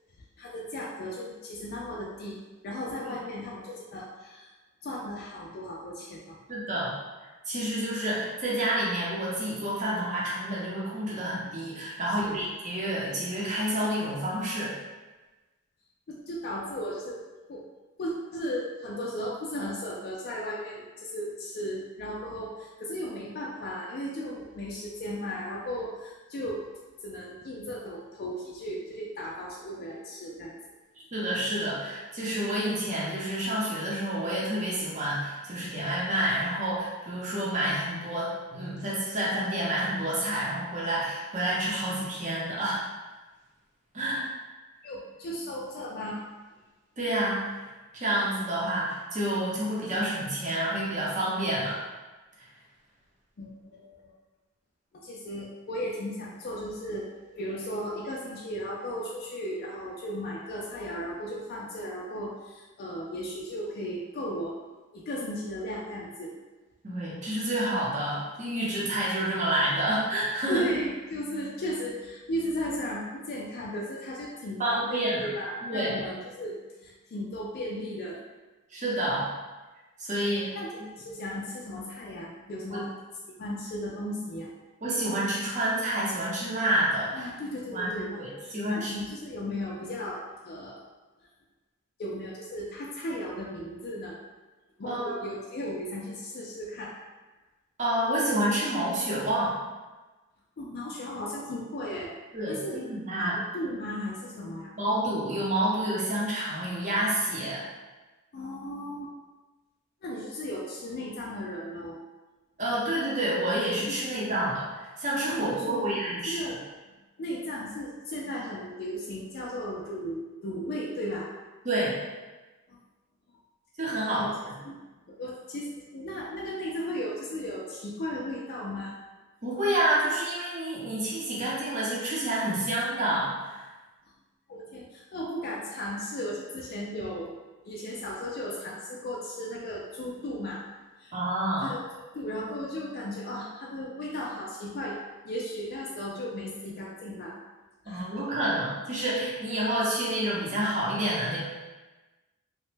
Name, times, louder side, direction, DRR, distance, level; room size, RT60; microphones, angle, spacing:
voice 1, 0.4-2.4 2.6-4.5 4.8-6.4 12.1-12.5 16.1-17.2 17.5-17.6 18.0-26.7 27.0-30.5 44.8-46.2 53.4-54.1 54.9-64.5 64.9-66.3 70.5-78.2 80.5-80.7 81.0-82.9 83.4-84.5 87.1-90.8 92.0-94.1 94.8-96.9 100.6-102.1 102.5-102.8 103.1-104.7 108.3-109.1 110.0-112.0 113.8-113.9 114.2-114.3 115.3-115.9 116.3-116.6 117.2-121.3 122.7-122.8 124.1-124.3 124.6-124.8 125.1-128.9 134.5-137.3 137.6-140.6 141.0-141.2 141.6-145.0 145.2-147.4 147.8-148.1, equal, 45° left, -4 dB, 0.4 m, -36 dB
voice 2, 6.5-6.9 7.5-14.7 31.1-42.8 43.9-44.2 47.0-47.6 47.9-51.8 52.4-52.5 66.8-70.6 74.6-75.3 75.6-75.9 78.7-79.3 80.0-80.9 82.7-82.8 84.8-87.3 87.7-87.9 88.2-89.1 94.8-95.2 97.8-99.5 102.3-103.3 104.8-107.6 112.6-116.4 121.6-121.9 123.8-124.5 129.4-133.7 141.1-141.7 147.9-151.4, right 1 dB, 35° right, -6 dB, 0.7 m, -29 dB
2.9 x 2.1 x 3.2 m, 1.2 s
head